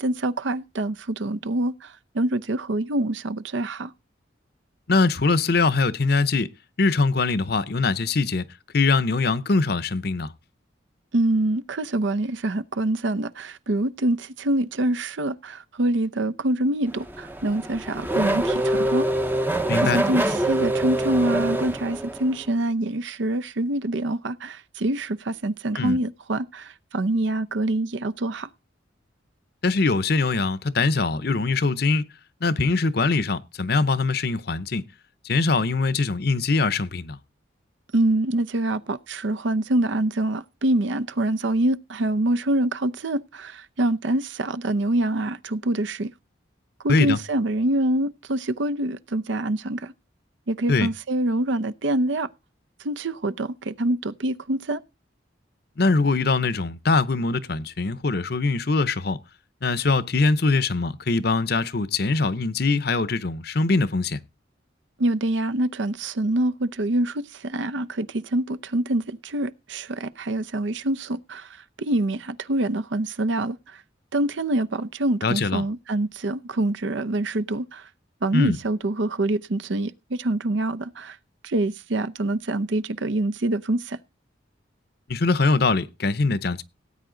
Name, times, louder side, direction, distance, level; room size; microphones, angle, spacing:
voice 1, 0.0-3.9 11.1-19.0 19.9-28.5 37.9-46.1 46.8-49.9 50.5-52.3 52.8-54.8 65.0-71.5 71.8-73.8 74.1-77.9 78.2-81.2 81.4-84.0, right 1 dB, 70° right, 0.7 m, -25 dB
voice 2, 4.9-6.5 6.8-8.4 8.7-10.3 19.7-20.0 25.8-26.0 29.6-32.1 32.4-34.9 35.2-37.2 46.9-47.2 50.7-50.9 55.8-59.2 59.6-64.2 75.2-75.6 78.3-78.6 85.1-86.6, left 3 dB, 50° left, 0.7 m, -22 dB
Race car auto racing / Accelerating revving vroom, 16.9-22.5, right 1 dB, 10° right, 0.6 m, -25 dB
17.5 x 8.7 x 3.8 m
head